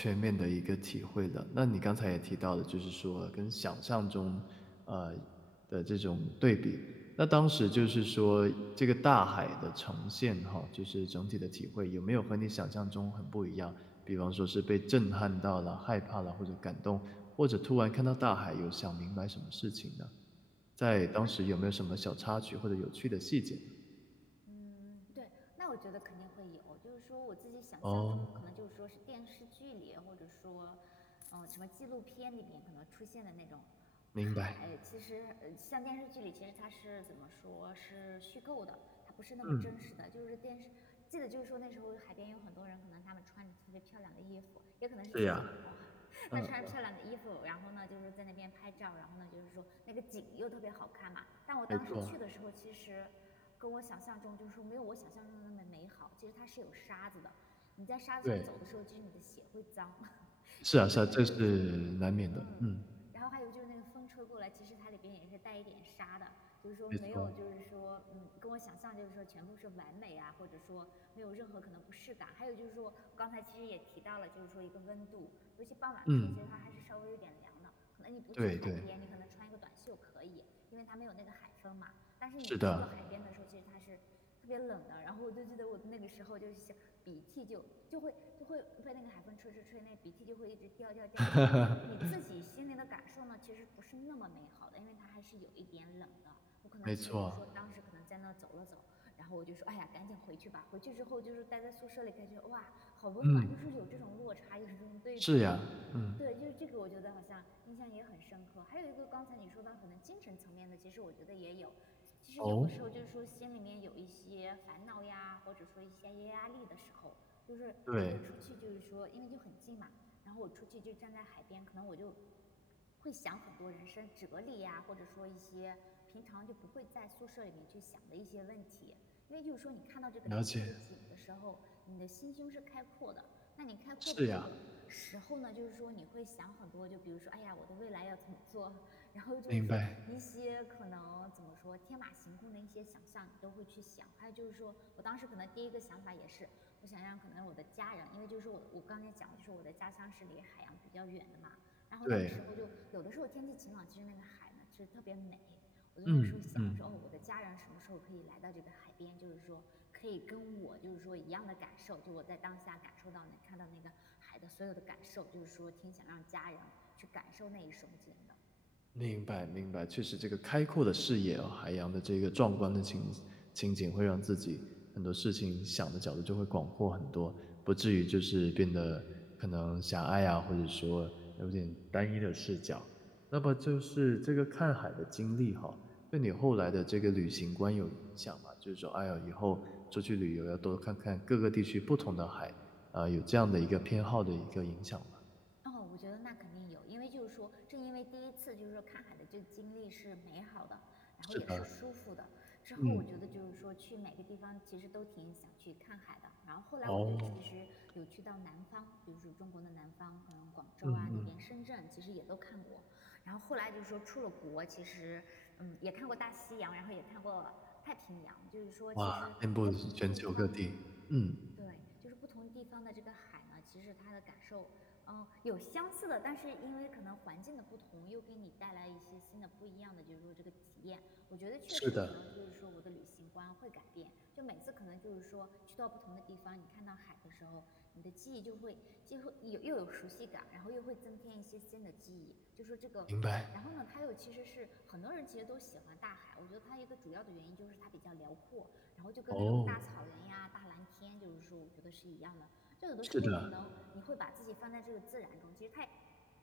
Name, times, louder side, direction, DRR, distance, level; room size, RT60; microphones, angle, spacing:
voice 1, 0.0-4.4 4.9-5.2 5.7-6.8 7.2-13.7 14.1-20.1 20.8-23.6 27.8-28.3 34.1-34.5 39.4-39.6 45.1-45.5 46.3-46.5 51.7-52.0 58.2-58.4 60.6-62.8 67.1-67.3 76.1-76.3 78.4-78.8 82.5-82.8 91.2-92.1 96.8-97.4 103.2-103.5 105.2-106.2 112.4-112.7 117.9-118.1 130.3-130.7 134.0-134.5 139.5-139.9 152.1-152.3 156.1-156.7 169.0-173.2 173.6-174.6 175.0-177.3 177.7-179.0 179.4-181.1 181.4-182.9 183.3-185.8 186.1-189.6 189.9-192.5 192.9-195.0 201.3-201.6 202.8-203.0 206.8-207.3 210.8-211.3 219.0-220.7 221.1-221.4 231.7-232.1 243.1-243.4 249.3-249.7 253.1-253.5, equal, ahead, 10 dB, 0.6 m, -34 dB
voice 2, 20.9-21.3 24.5-38.8 39.0-44.4 44.8-57.3 57.8-61.7 62.3-62.7 63.1-66.3 66.6-75.3 75.6-77.7 78.0-80.5 80.7-81.9 82.2-84.0 84.4-87.6 87.9-88.1 88.4-91.6 91.9-96.4 96.6-105.4 106.2-111.9 112.2-117.1 117.5-119.9 120.2-122.1 123.0-125.8 126.1-129.0 129.3-131.6 131.9-133.3 133.6-134.5 134.9-144.7 145.0-151.6 151.9-155.6 156.0-159.6 159.9-166.7 167.0-168.4 195.6-219.3 219.6-220.6 221.6-224.7 225.1-235.5 235.8-237.6 237.9-243.1 243.5-252.5 252.8-255.9, left 3 dB, 55° left, 11 dB, 1.0 m, -49 dB
30.0 x 27.0 x 7.1 m, 2.6 s
head